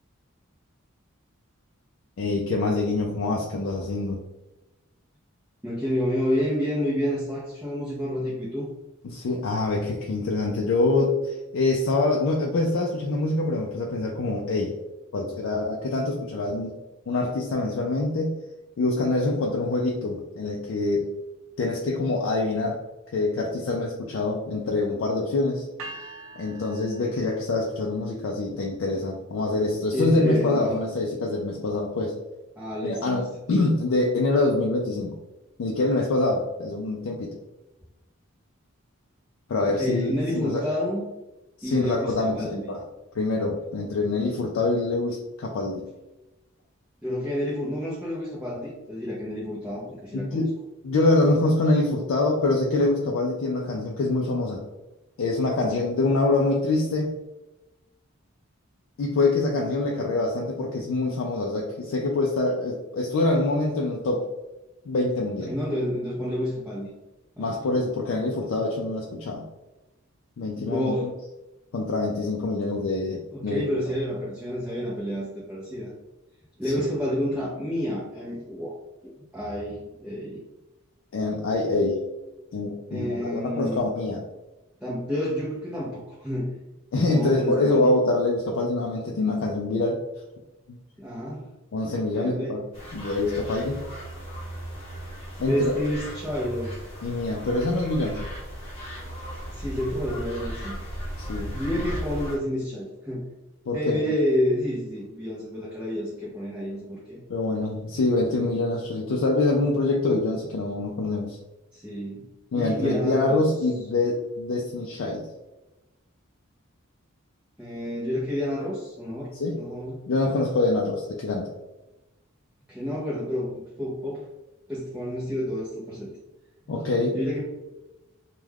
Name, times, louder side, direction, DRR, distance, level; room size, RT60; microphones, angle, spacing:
voice 1, 2.2-4.2 9.0-14.7 15.1-16.7 17.1-18.3 18.8-21.0 21.6-22.8 23.1-25.7 26.4-32.1 32.8-35.1 35.6-37.4 39.5-40.6 41.6-42.8 43.1-45.8 50.1-50.5 50.8-54.6 55.2-57.1 59.0-64.2 64.9-65.5 67.4-69.5 70.4-71.1 71.7-73.7 76.6-76.7 81.1-82.0 82.5-84.2 86.9-90.0 90.7-90.8 91.7-92.7 92.9-93.8 95.4-95.7 97.0-98.3 101.2-101.5 103.7-104.0 107.3-111.4 112.5-115.3 119.3-119.6 120.1-121.5 126.7-127.2, left 2 dB, 65° left, -1 dB, 0.3 m, -25 dB
voice 2, 5.6-8.7 29.9-30.8 32.6-33.3 39.6-41.0 41.6-42.7 47.0-50.4 65.5-66.9 67.4-67.6 70.6-71.1 73.3-75.9 76.6-78.7 79.3-80.4 82.9-83.8 84.8-86.5 87.1-87.9 91.0-91.5 92.1-92.6 94.9-95.0 95.4-96.7 99.5-100.8 101.5-103.2 103.7-107.2 108.3-108.5 111.7-112.3 112.5-113.4 117.6-120.0 122.7-124.2 124.7-126.1 127.1-127.4, equal, 5° right, -8 dB, 0.5 m, -29 dB
sound 1, 25.8-27.9, right 3 dB, 85° right, 0.5 m, -43 dB
sound 2, 92.7-102.4, equal, 25° left, 1.1 m, -36 dB
2.3 x 2.2 x 3.3 m, 1.0 s
head